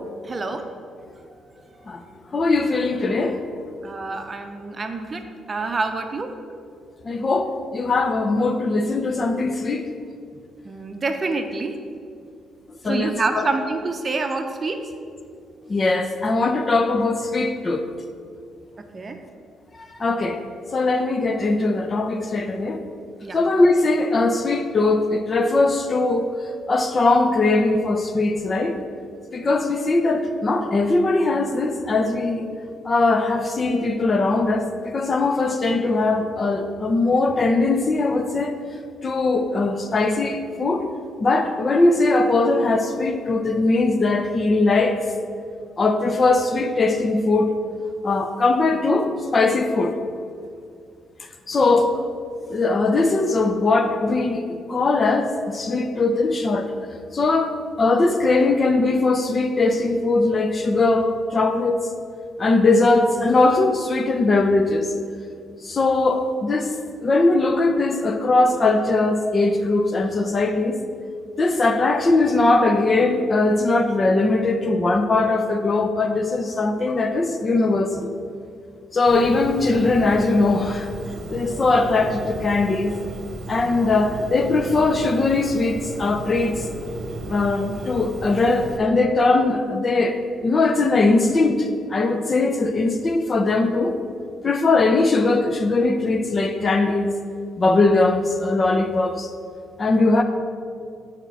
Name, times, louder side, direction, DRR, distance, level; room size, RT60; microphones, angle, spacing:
voice 1, 0.2-0.7 1.7-1.8 3.8-6.3 10.6-11.8 12.8-14.9 18.8-19.2 23.2-23.4, right 3 dB, 30° right, 6 dB, 0.8 m, -27 dB
voice 2, 2.3-3.4 7.0-9.9 12.8-13.5 15.7-17.9 19.8-20.4 20.7-22.8 23.3-26.3 26.7-28.8 29.3-32.5 32.8-38.5 39.0-40.8 41.2-45.0 45.8-47.5 48.0-50.0 51.5-51.9 52.5-56.7 57.1-61.9 62.4-64.9 65.6-66.7 67.0-70.8 71.4-78.1 78.9-80.9 81.3-82.9 83.5-86.6 87.3-94.0 94.4-97.1 97.6-99.3 99.8-100.2, left 3 dB, 35° left, 8 dB, 0.6 m, -20 dB
Bird, 79.1-88.8, right 3 dB, 55° right, 1.0 m, -35 dB
9.0 x 4.4 x 6.1 m, 2.3 s
cardioid pair, 90°, 0 cm